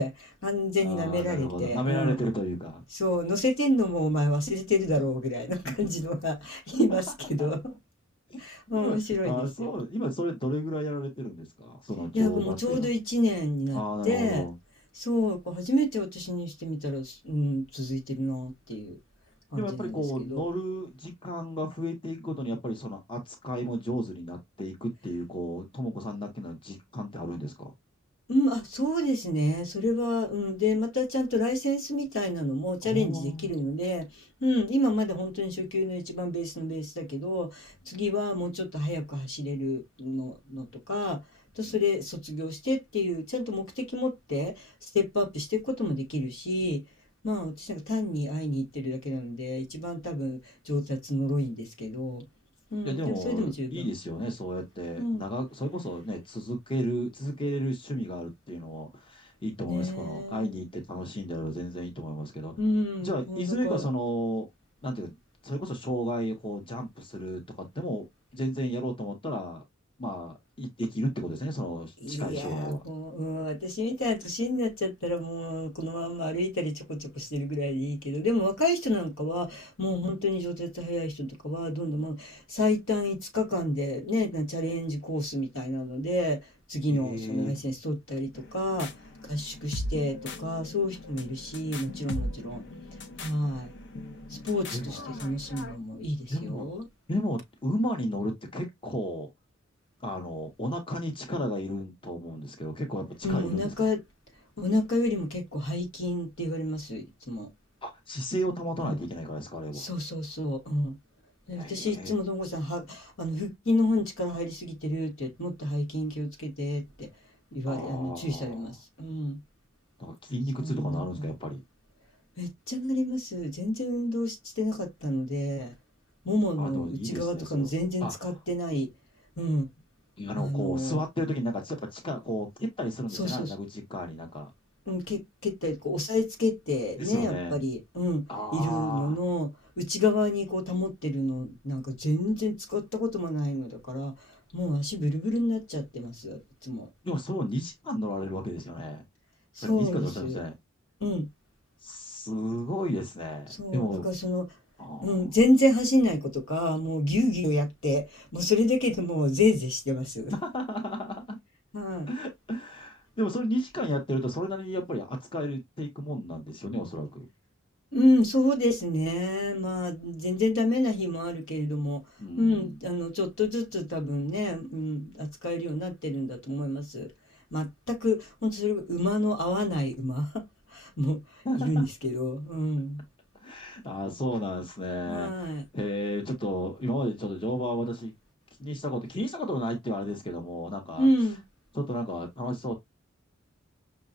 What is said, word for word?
完全に舐められて、舐められてるというか、そう乗せてんのもお前忘れてるだろうぐらいの感じのが言いますけど面白いですよ。今それどれぐらいやられてるんですか？そのいやもうちょうどいちねんになって、そう初めて私にしてみたら、うん、続いてるなっていう感じなんですけど。でもやっぱりこう乗る時間が増えていくことにやっぱりその扱いも上手になっていくっていうこうともこさんだけの実感ってあるんですか？うん、あ、そうですね。それは、うん、で、またちゃんとライセンスみたいなのもチャレンジできるので、うん、今まで本当に初級の一番ベースのベースだけど、次はもうちょっと速く走れるの、のとか、とそれ卒業してっていう、ちゃんと目的持ってステップアップしていくこともできるし、まあ私なんか単に会いに行ってるだけなので、一番多分上達のろいんですけど、ういやん、ででもそれでもも十いいで分。すよね、そうやってうん、長くそれこそね続ける続けれる趣味があるっていうのはいいと思います。この会いに行って楽しんであれば全然いいと思いますけど、うん、じゃあもいうずだれかかそら、のなんていうかそれこそ障害をこうジャンプするとかっても全然やろうと思ったらまあいできるってことですね、その近いいやー、将来は。こう、うん、私みたいな年になっちゃったらもうこのまま歩いたりちょこちょこしてるぐらいでいいけど、でも若い人なんかはもう本当に上達早い人とかはどんどん、まあ、最短いつかかんでねなチャレンジコースみたいなので次のそのライセンス取ったりとか合宿してとかそういう人もいるし、もちろんもちろん、はい、スポーツとして楽しむのもいいですでもよ。でも馬に乗るって結構あのお腹に力がいると思うんですけど、結構やっぱうん、力いおるんですか？腹お腹よりも結構背筋って言われますいつも。あ、姿勢を保たないといけないからですか、あれは。そうそうそう、うん。で私いつもともこさんはあの腹筋の方に力入りすぎてるってもっと背筋気をつけてって言われあの注意されまあす。うん。あ、なんか筋肉痛とかなるんですか、やっぱり。めっちゃなります。全然運動してなかったので、ももあ、でのもいい内です側ね、とかのそ全然う。使あ、ってない、うん、ああの、こう、座のってる時になんか、やっぱ力、こう、蹴ったりするんですそうよね、あそうれ、そ内側になんか。う、うん、け蹴ったりこう押さえつけてですねよやっぱね。り、うん、いるのあの内側にこう保ってるのなんか全然使ったこともないのだから、もう足ブルブルになっちゃってますいつも。あ、でもそれをにじかん乗られるわけですよね。それ2そう時間で乗ったんですす。ね。うん。すごいですね。でそうだかも、らその、うん、あ全然走んない子とかもうギュウギュウやって、もうそれだけでもうぜいぜいしてます。あ。はい。でもそれにじかんやってると、それなりにやっぱり扱えていくもんなんですよね、おそらく。うん、そうですね。まあ、全然ダメな日もあるけれども、ううん、ん。あの、ちょっとずつ多分ね、うん、扱えるようになってるんだと思います。全く、本当それ馬の合わない馬もいるんですけど、うん。ああ、そうなんですね。はい。えー、ちょっと、今までちょっと乗馬は私、気にしたこと、気にしたことないっていうあれですけども、なんうか、ん。ちょっとなんか楽しそう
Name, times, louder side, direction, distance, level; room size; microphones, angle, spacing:
voice 1, 0.0-2.2 2.9-7.8 8.4-9.7 12.1-14.4 14.9-19.0 19.5-20.4 28.3-41.2 41.5-46.8 47.2-52.2 52.7-53.9 55.0-55.2 59.6-60.6 62.6-63.9 72.0-86.4 86.7-88.9 89.3-92.6 93.2-93.7 94.4-96.8 103.2-104.0 104.6-107.5 108.8-109.0 109.7-110.9 111.5-117.1 117.5-119.4 120.6-121.3 122.4-125.7 126.2-128.9 129.4-129.7 130.4-131.0 133.1-133.5 134.9-138.2 138.5-139.5 139.8-144.1 144.5-146.9 149.6-150.4 151.0-151.3 153.6-154.4 155.0-160.3 161.7-162.1 167.9-172.0 172.4-177.1 177.5-180.4 180.7-181.2 181.5-183.0 185.1-185.6 191.0-191.4, left 1 dB, 75° left, 1.4 m, -29 dB
voice 2, 0.8-2.8 5.6-5.7 6.7-7.0 7.4-7.5 8.3-8.4 8.7-9.0 9.2-12.9 13.7-14.5 19.5-27.7 32.8-33.5 41.6-41.8 52.8-62.5 63.0-64.5 64.8-65.2 65.4-68.0 68.3-69.6 70.0-72.8 86.9-87.6 94.7-95.0 96.3-96.6 97.1-99.3 100.0-103.7 107.8-109.9 111.5-112.1 117.7-118.7 120.0-121.6 126.6-127.7 128.0-128.1 130.2-134.5 137.0-137.6 138.3-139.2 147.0-149.0 149.6-150.6 151.8-154.0 154.8-155.1 160.3-161.4 162.1-167.3 172.2-172.7 181.4-181.8 183.4-188.1 188.6-191.1 191.7-192.7, equal, 25° left, 0.8 m, -33 dB
sound 1, 88.3-95.8, left 1 dB, 60° left, 0.6 m, -39 dB
5.6 x 2.3 x 2.5 m
head